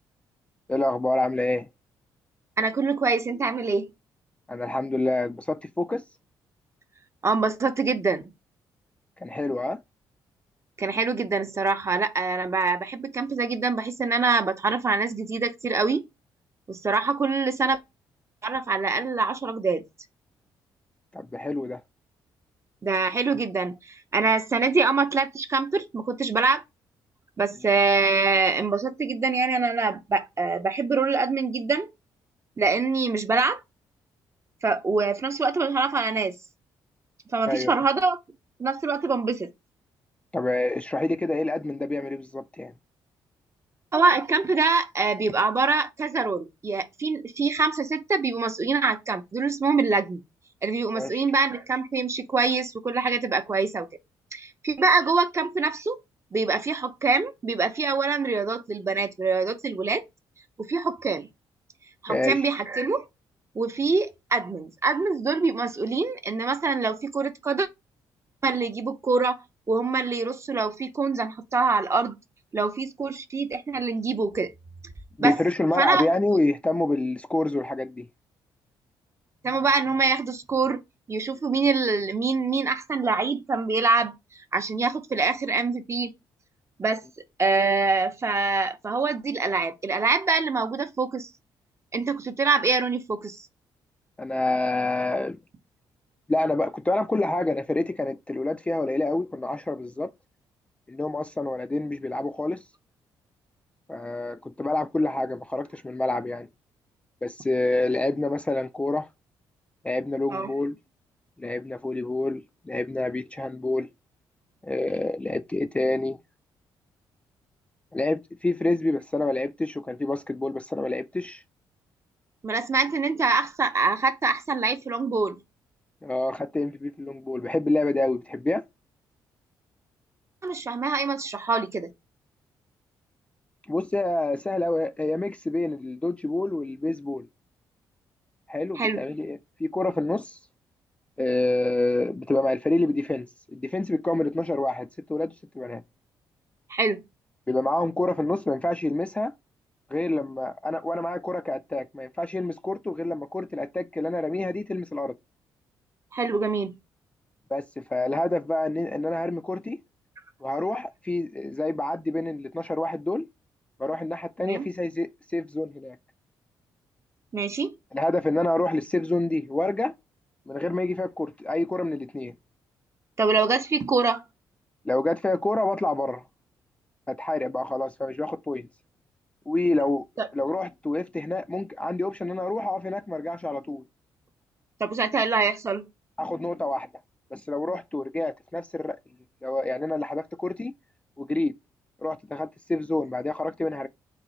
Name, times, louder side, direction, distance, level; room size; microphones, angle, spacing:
voice 1, 0.7-1.7 4.5-6.0 9.2-9.8 21.1-21.8 37.5-37.7 40.3-42.7 50.9-51.2 62.1-62.5 75.2-78.1 94.2-95.4 96.3-100.1 100.9-102.6 103.9-106.5 107.2-109.1 109.8-110.8 111.4-113.9 114.6-116.2 117.9-121.4 126.0-128.6 133.7-137.3 138.5-140.4 141.2-145.8 147.5-149.3 149.9-155.1 157.5-159.8 160.4-163.3 163.8-166.0 167.9-169.9 170.5-172.3 174.9-176.2 177.1-178.7 179.5-180.1 180.3-183.8 186.2-186.9 187.3-189.0 189.4-190.7 191.2-191.5 192.0-193.9, left 2 dB, 15° left, 0.3 m, -27 dB
voice 2, 2.6-3.9 7.2-8.2 10.8-16.0 16.7-17.8 18.4-19.8 22.8-26.6 27.4-31.9 32.6-33.6 34.6-36.3 37.3-38.2 38.6-39.5 43.9-50.2 50.6-53.9 54.3-56.0 56.3-60.0 60.6-61.3 62.0-63.1 63.5-67.7 68.4-72.1 72.5-74.5 75.2-75.4 75.8-76.1 79.4-80.8 81.1-84.1 84.5-86.1 86.8-87.1 87.4-91.3 91.9-93.5 110.3-110.5 122.4-125.4 130.4-131.9 138.8-139.0 146.7-147.0 156.1-156.7 164.4-164.7 167.3-167.7 173.2-174.2 180.2-180.3 184.8-185.9, right 4 dB, 30° right, 0.7 m, -25 dB
4.1 x 2.2 x 4.0 m
supercardioid pair, 65°, 9 cm